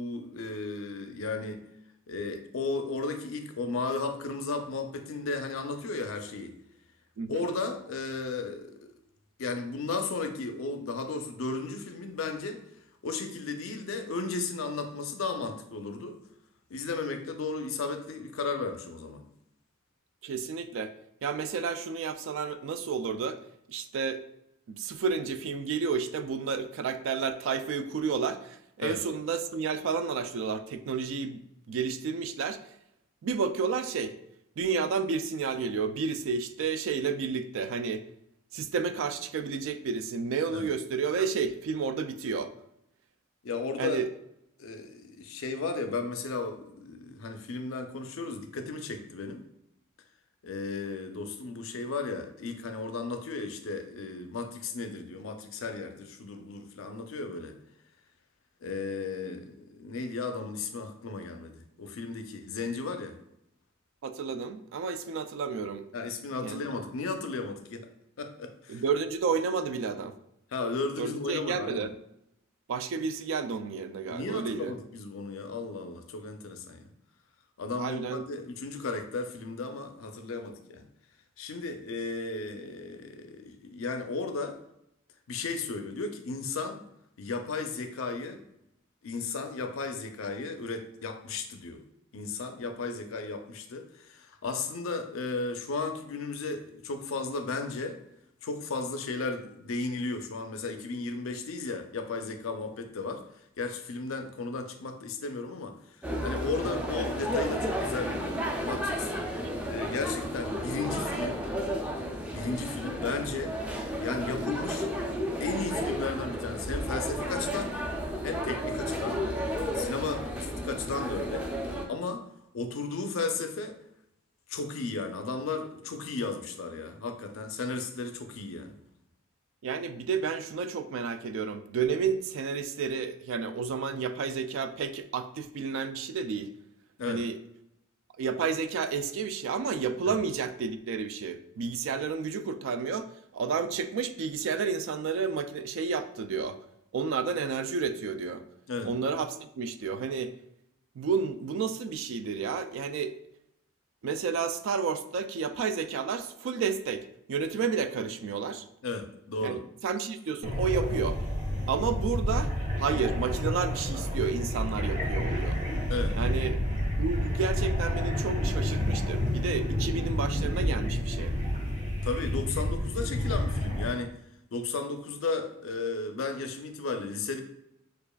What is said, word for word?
Bu e, yani e, o oradaki ilk o mavi hap kırmızı hap muhabbetinde hani anlatıyor ya her şeyi. Orada e, yani bundan sonraki o daha doğrusu dördüncü filmin bence o şekilde değil de öncesini anlatması daha mantıklı olurdu. İzlememekte doğru, isabetli bir karar vermişim o zaman. Kesinlikle. Ya mesela şunu yapsalar nasıl olurdu? İşte sıfırıncı film geliyor, işte bunlar karakterler tayfayı kuruyorlar. Evet. En sonunda sinyal falan araştırıyorlar. Teknolojiyi geliştirmişler. Bir bakıyorlar şey, dünyadan bir sinyal geliyor. Birisi işte şeyle birlikte hani sisteme karşı çıkabilecek birisi. Neon'u evet. gösteriyor ve şey film orada bitiyor. Ya orada yani, şey var ya, ben mesela hani filmden konuşuyoruz, dikkatimi çekti benim. Ee, dostum bu şey var ya, ilk hani orada anlatıyor ya işte e, Matrix nedir diyor. Matrix her yerdir, şudur budur falan anlatıyor ya böyle. Ee, neydi ya adamın ismi, aklıma gelmedi. O filmdeki Zenci var ya. Hatırladım ama ismini hatırlamıyorum. Ha, ismini hatırlayamadık. Yani. Niye hatırlayamadık ya? Dördüncü de oynamadı bile adam. Ha dördüncü de gelmedi. Başka birisi geldi onun yerine galiba. Niye hatırlamadık biz onu ya? Allah Allah, çok enteresan ya. Adam normalde üçüncü karakter filmde ama hatırlayamadık yani. Şimdi ee, yani orada bir şey söylüyor. Diyor ki insan yapay zekayı insan yapay zekayı üret yapmıştı diyor. İnsan yapay zekayı yapmıştı. Aslında e, şu anki günümüze çok fazla bence çok fazla şeyler değiniliyor şu an. Mesela iki bin yirmi beşteyiz ya, yapay zeka muhabbet de var. Gerçi filmden, konudan çıkmak da istemiyorum ama hani orada o detayı da çok güzel. Matrix e, gerçekten birinci film, birinci film bence yani yapılmış en iyi filmlerden bir tanesi. Hem felsefik açıdan hem teknik açıdan, sinematik açıdan da öyle. Ama oturduğu felsefe çok iyi yani. Adamlar çok iyi yazmışlar ya. Hakikaten senaristleri çok iyi yani. Yani bir de ben şuna çok merak ediyorum. Dönemin senaristleri, yani o zaman yapay zeka pek aktif bilinen bir şey de değil. Evet. Hani yapay zeka eski bir şey ama yapılamayacak dedikleri bir şey. Bilgisayarların gücü kurtarmıyor. Adam çıkmış, bilgisayarlar insanları makine şey yaptı diyor. Onlardan enerji üretiyor diyor. Evet. Onları hapsetmiş diyor. Hani bu bu nasıl bir şeydir ya? Yani mesela Star Wars'taki yapay zekalar full destek. Yönetime bile karışmıyorlar. Evet, doğru. Yani sen bir şey istiyorsun, o yapıyor. Ama burada hayır, makineler bir şey istiyor, insanlar yapıyor oluyor. Evet. Yani bu gerçekten beni çok şaşırtmıştı. Bir de iki binin başlarına gelmiş bir şey. Tabii doksan dokuzda çekilen bir film. Yani doksan dokuzda e, ben yaşım itibariyle lise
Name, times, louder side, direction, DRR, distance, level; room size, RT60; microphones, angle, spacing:
voice 1, 0.0-1.7 2.1-6.5 7.3-8.8 9.4-12.6 13.0-16.2 16.7-19.2 28.8-29.0 40.5-40.6 43.4-44.0 44.6-49.4 50.4-57.6 58.6-63.2 65.9-67.9 68.2-68.8 70.5-71.9 74.1-76.9 77.6-80.8 81.4-84.6 85.3-86.8 87.2-88.4 89.0-91.8 92.1-98.0 98.4-103.2 103.6-105.8 106.2-109.1 109.7-111.4 112.3-113.6 114.0-114.9 115.4-117.8 118.2-119.2 119.7-121.5 121.9-122.3 122.5-123.7 124.5-128.7 137.0-137.3 140.0-140.2 148.7-148.9 158.8-159.6 165.9-166.1 172.0-174.2 174.5-177.4, left 3 dB, 80° left, 6 dB, 0.5 m, -34 dB
voice 2, 20.2-20.9 21.2-23.4 23.7-24.2 24.7-31.4 31.7-32.6 33.2-34.1 34.6-38.0 38.5-42.5 43.8-44.1 64.0-65.9 66.4-66.6 68.7-70.1 71.0-71.9 72.7-74.7 77.7-78.2 129.6-136.5 137.1-137.4 138.2-146.6 146.9-148.4 148.8-150.3 151.0-153.1 154.0-158.6 159.4-161.2 161.7-162.5 162.8-165.6 166.1-166.6 167.0-171.3, right 5 dB, 70° right, 10 dB, 0.3 m, -31 dB
sound 1, 106.0-121.9, equal, 5° right, 0.4 m, -33 dB
sound 2, 160.4-173.9, left 1 dB, 35° right, 1.0 m, -29 dB
6.7 x 2.4 x 2.3 m, 0.80 s
head